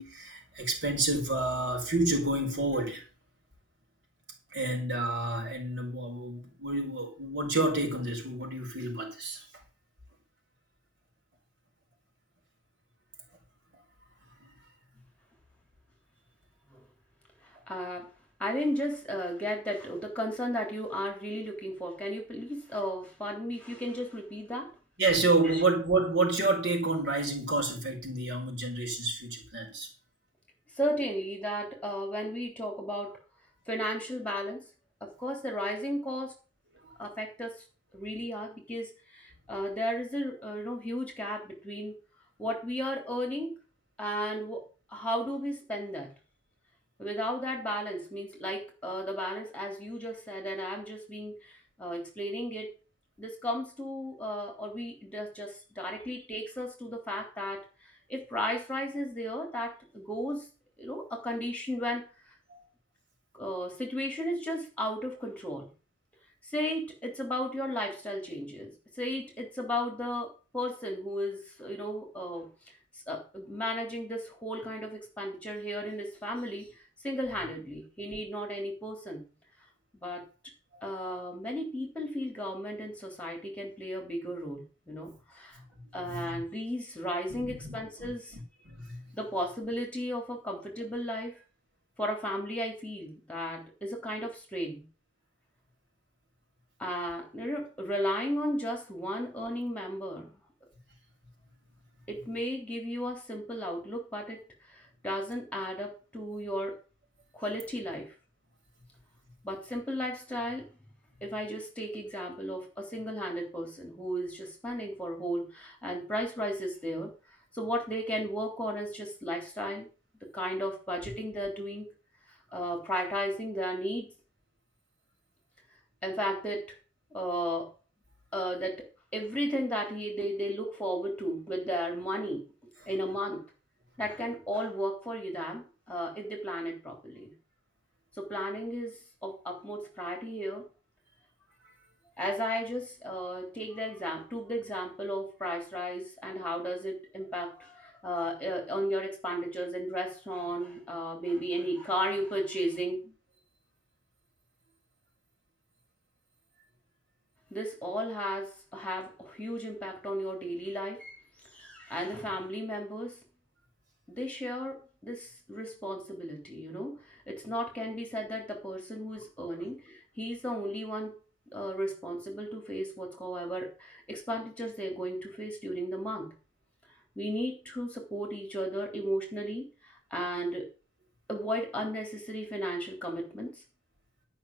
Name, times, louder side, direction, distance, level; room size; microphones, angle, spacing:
voice 1, 0.0-3.0 4.5-9.4 25.0-29.9 36.8-36.9 55.9-56.0 86.1-86.4 87.3-87.7 88.0-88.1 88.6-89.0 169.6-169.7, right 2 dB, 60° right, 4.9 m, -29 dB
voice 2, 17.4-18.1 18.4-24.7 25.4-25.6 30.8-33.2 33.7-34.6 35.0-36.3 37.0-37.6 37.9-42.0 42.4-43.6 44.0-46.1 47.0-52.7 53.2-60.5 60.8-62.0 63.3-65.7 66.4-72.5 73.1-79.2 79.9-80.2 80.8-85.6 85.9-88.4 89.1-91.4 92.0-94.9 96.8-100.4 102.1-106.8 107.3-108.1 109.4-110.7 111.2-117.1 117.5-119.9 120.3-121.9 122.5-124.1 126.0-126.7 127.1-127.7 128.3-128.9 129.1-132.4 132.9-133.4 134.0-137.3 138.2-140.6 142.2-153.1 157.5-161.2 161.5-163.2 164.1-171.1 171.5-176.3 177.2-180.7 181.3-183.6, equal, 5° left, 3.5 m, -35 dB
12.5 x 6.3 x 7.3 m
head